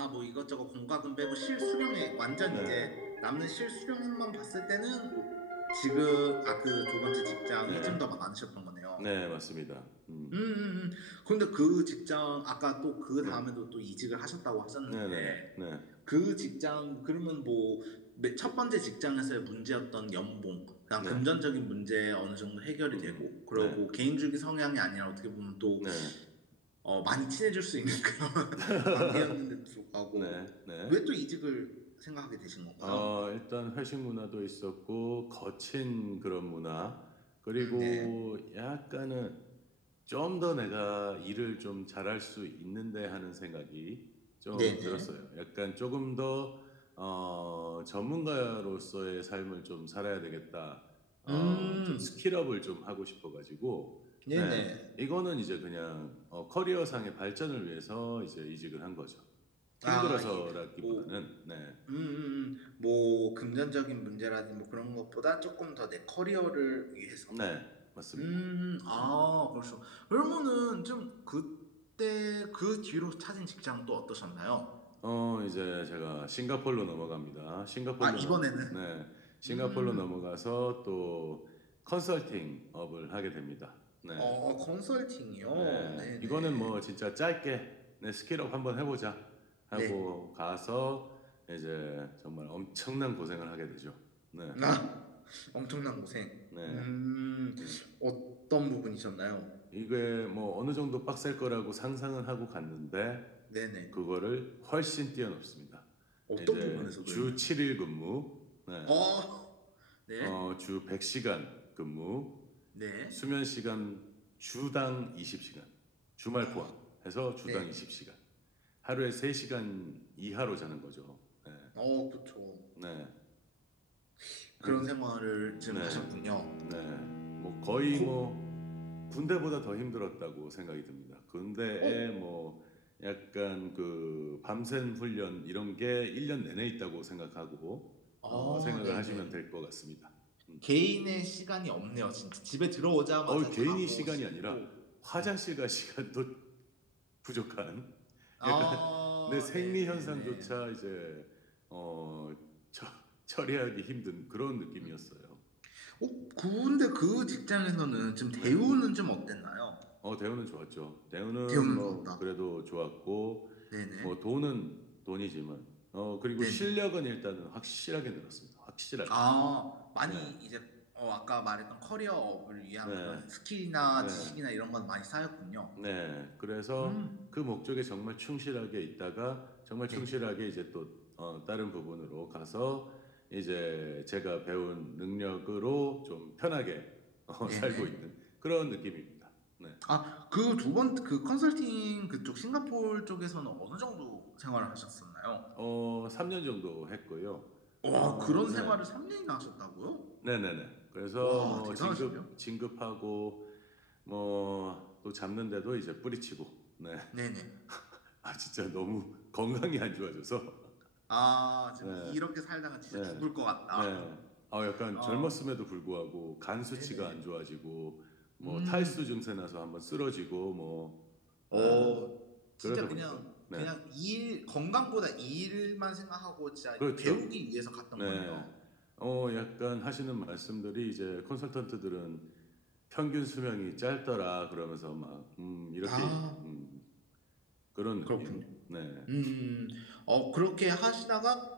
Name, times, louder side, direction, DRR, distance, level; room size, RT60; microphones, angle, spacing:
voice 1, 0.0-2.9 3.2-5.2 5.7-9.0 10.3-15.4 16.1-20.6 20.9-26.2 26.8-28.5 28.9-30.3 30.9-31.7 32.0-33.0 37.6-38.1 44.5-45.1 51.3-52.0 54.3-54.8 59.8-60.4 60.8-61.0 61.9-67.2 68.2-71.4 72.0-74.6 78.0-78.7 79.4-80.0 84.2-86.5 89.7-89.9 94.5-94.8 95.3-96.3 96.7-98.2 98.5-99.5 103.5-103.9 106.3-107.3 108.9-109.4 110.1-110.3 112.7-113.1 116.4-116.6 117.5-117.6 121.7-122.6 124.2-126.4 127.9-128.1 131.8-132.0 138.2-139.3 140.6-143.4 143.7-144.0 144.5-144.6 148.4-150.5 154.8-154.9 155.7-159.8 161.5-162.2 163.7-164.1 166.4-166.6 169.0-169.6 169.9-170.6 170.9-175.7 176.8-177.1 179.9-180.0 187.4-187.9 189.8-195.4 197.8-200.0 201.2-202.2 207.1-207.4 211.1-213.9 214.9-215.3 216.7-217.1 218.4-218.9 221.5-222.1 222.6-223.2 223.5-228.5 235.8-236.3 238.1-238.4 239.1-241.3, right 3 dB, 65° right, 10 dB, 1.2 m, -34 dB
sound 1, 1.2-7.9, equal, 35° right, 3.3 m, -39 dB
voice 2, 2.4-2.9 7.6-8.0 9.0-10.4 13.2-13.4 14.9-15.8 21.0-21.2 22.9-23.2 23.5-23.8 25.8-26.1 28.6-29.4 30.2-30.9 32.8-37.0 37.5-39.4 40.1-44.0 44.4-50.8 51.2-53.9 54.3-54.6 55.0-59.1 59.8-61.8 67.3-67.7 68.0-68.3 68.9-69.1 75.0-78.4 78.7-81.4 81.9-83.8 84.0-84.3 85.5-87.7 88.0-89.2 89.7-91.0 91.5-94.0 94.3-94.6 96.5-96.9 97.6-97.8 99.7-103.2 103.9-105.8 106.4-108.3 108.7-108.9 110.2-111.5 111.8-112.3 113.1-114.0 114.4-115.7 116.2-116.7 117.0-118.2 118.8-121.2 121.4-121.7 122.8-123.1 124.6-124.9 125.7-126.1 126.6-127.1 127.4-128.3 129.1-132.5 133.0-137.8 138.3-140.1 140.5-140.6 143.3-144.6 145.0-146.3 147.2-147.9 148.2-148.8 149.3-151.2 151.7-152.4 152.7-153.0 153.3-155.4 158.4-158.6 160.0-163.7 164.0-164.8 165.1-165.6 165.9-169.1 170.1-170.3 172.8-173.3 174.0-174.3 175.8-176.9 177.3-179.4 179.7-180.9 181.2-182.9 183.3-186.8 187.3-188.1 188.4-189.3 189.6-189.8 195.6-197.4 198.0-198.7 200.2-202.1 202.4-203.4 204.1-206.5 206.8-207.1 207.7-207.8 208.2-209.1 209.3-210.5 211.8-212.2 212.9-213.2 213.7-214.2 214.5-217.9 218.4-220.9 221.5-222.0 222.6-223.2 223.5-223.7 226.8-227.2 228.0-228.5 229.0-232.2 232.9-236.8 237.8-238.4 238.7-239.3, right 1 dB, 15° right, 9 dB, 0.7 m, -38 dB
Bowed string instrument, 125.4-130.2, left 1 dB, 55° left, 1.5 m, -45 dB
19.0 x 7.9 x 7.2 m, 1.0 s
head